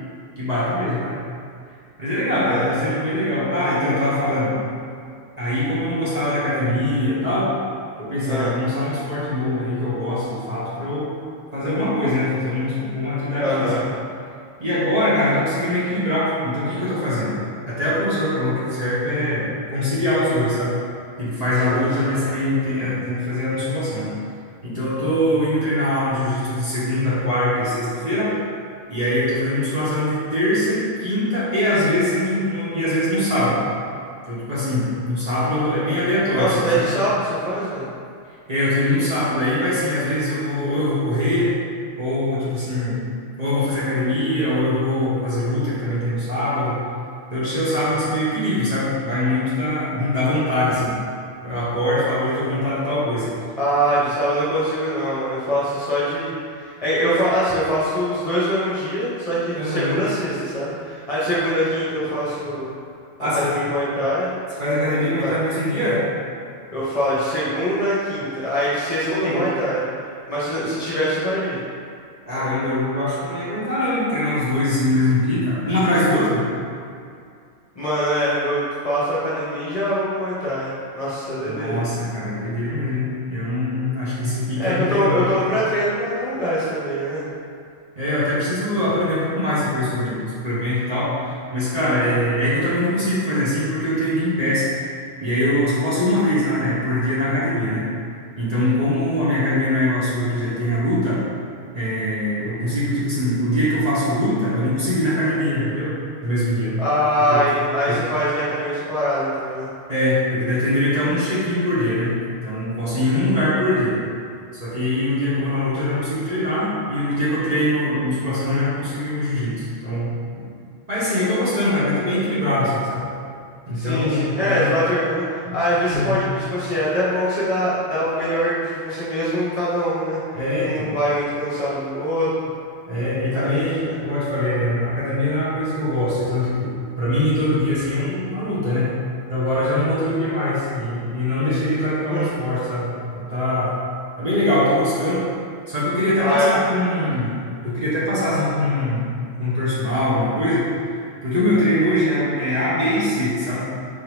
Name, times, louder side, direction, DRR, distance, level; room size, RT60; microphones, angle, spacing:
voice 1, 0.4-1.2 2.0-4.6 5.4-7.5 8.0-11.1 11.5-13.8 14.6-17.4 17.7-20.8 21.2-24.1 24.6-28.3 28.9-33.7 34.3-36.9 38.5-41.6 42.0-43.0 43.4-46.8 47.3-51.0 51.4-53.3 59.5-60.0 63.2-63.5 64.6-66.0 69.1-69.5 72.3-76.4 81.4-85.3 88.0-94.7 95.2-97.9 98.4-101.2 101.7-105.9 106.2-106.8 107.3-107.4 107.9-108.0 109.9-112.2 112.4-114.0 114.5-120.2 120.9-123.1 123.7-124.7 125.4-125.6 125.9-126.2 130.3-130.9 132.9-138.9 139.3-143.8 144.2-145.2 145.7-147.4 147.6-149.1 149.4-150.7 151.2-153.6, left 1 dB, 35° right, -10 dB, 1.0 m, -22 dB
voice 2, 2.4-2.7 8.2-8.5 13.4-13.8 21.7-21.9 36.3-37.9 53.6-62.7 63.2-64.3 65.1-65.4 66.7-69.8 70.3-71.6 77.7-81.8 84.6-87.2 106.8-109.7 123.7-130.2 130.6-132.5 133.3-133.9 142.1-142.3 146.2-146.6, equal, 30° left, -10 dB, 1.0 m, -23 dB
4.7 x 3.7 x 3.0 m, 2.3 s
omnidirectional pair, 1.3 m